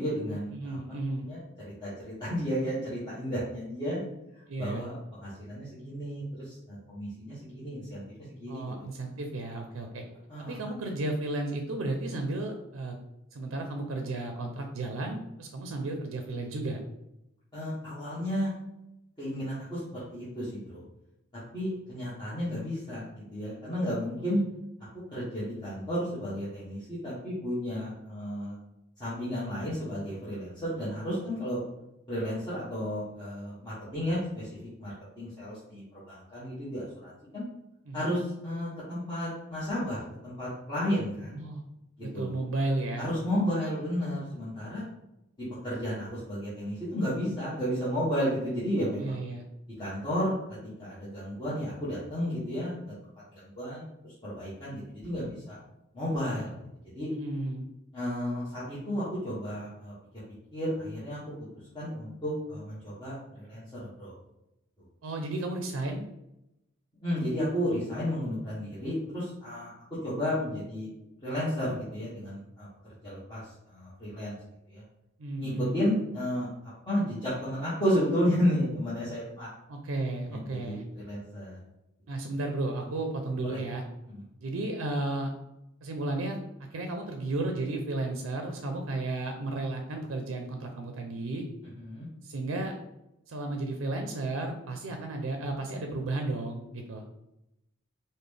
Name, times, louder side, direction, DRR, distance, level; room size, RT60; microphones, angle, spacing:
voice 1, 0.0-1.0 1.2-4.0 4.3-8.0 8.4-8.9 10.3-10.6 17.5-18.5 19.2-20.8 21.3-24.4 25.1-28.6 29.0-31.6 32.1-37.4 37.9-41.4 42.0-42.3 43.0-44.8 45.4-49.2 49.8-50.4 50.8-52.9 53.3-55.6 55.9-56.5 56.9-57.1 57.9-59.9 60.5-61.2 61.7-64.1 67.0-69.7 70.0-70.9 71.2-72.7 73.0-74.4 74.7-74.8 75.4-79.5 80.3-80.4 80.6-80.8 81.0-81.6 83.5-83.6 84.1-84.2 91.8-92.1, equal, 20° left, -11 dB, 1.0 m, -32 dB
voice 2, 0.5-1.3 4.5-4.9 8.5-10.0 10.5-13.0 13.3-16.8 24.2-24.4 37.9-38.1 41.3-41.6 42.0-43.1 49.0-49.4 57.1-57.6 65.0-66.0 75.2-75.8 79.7-80.8 82.1-83.8 84.4-85.3 85.8-91.4 92.2-92.8 93.3-97.0, right 2 dB, 75° right, 3 dB, 0.4 m, -33 dB
3.7 x 2.1 x 3.3 m, 0.87 s
head